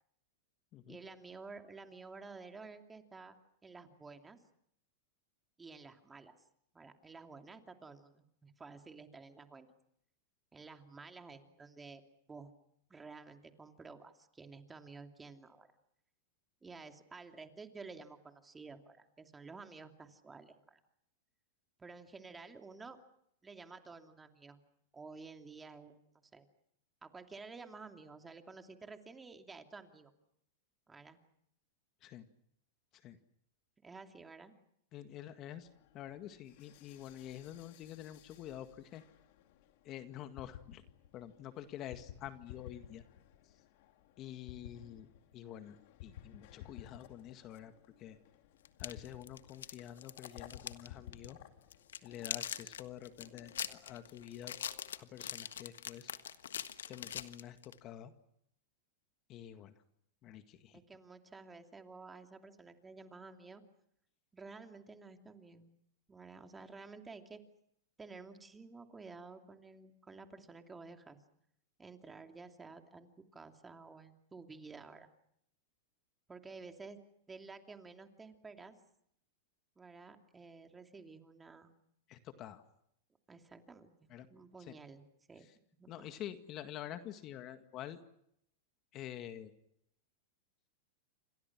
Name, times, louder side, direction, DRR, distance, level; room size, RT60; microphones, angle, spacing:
voice 1, 0.9-3.3 3.6-4.4 5.6-6.3 6.7-9.7 10.5-12.0 12.3-12.5 12.9-15.7 16.6-20.8 21.8-23.0 23.4-24.6 24.9-26.0 26.3-26.5 27.0-30.1 30.9-31.2 33.8-34.6 60.7-63.6 64.3-65.7 66.1-67.4 68.0-71.2 71.8-75.1 76.3-77.0 77.3-78.8 79.8-81.7 83.3-85.5 85.7-86.1, right 4 dB, 15° right, 5 dB, 2.7 m, -52 dB
voice 2, 34.9-35.7 35.9-39.0 39.8-40.8 41.1-43.0 44.2-45.1 45.3-45.8 46.0-47.7 48.0-48.2 48.8-51.4 52.0-54.6 55.0-56.1 56.9-58.1 59.3-59.7 60.2-60.8 82.1-82.6 84.1-84.3 84.7-84.8 85.9-88.0 88.9-89.5, left 11 dB, 40° left, 9 dB, 1.8 m, -47 dB
sound 1, 35.6-55.0, left 11 dB, 60° left, 2.8 m, -56 dB
sound 2, 48.7-50.9 51.1-51.3 51.7-57.8, left 9 dB, 85° left, 1.5 m, -42 dB
29.0 x 25.5 x 6.1 m, 0.74 s
hypercardioid pair, 120°, 0 cm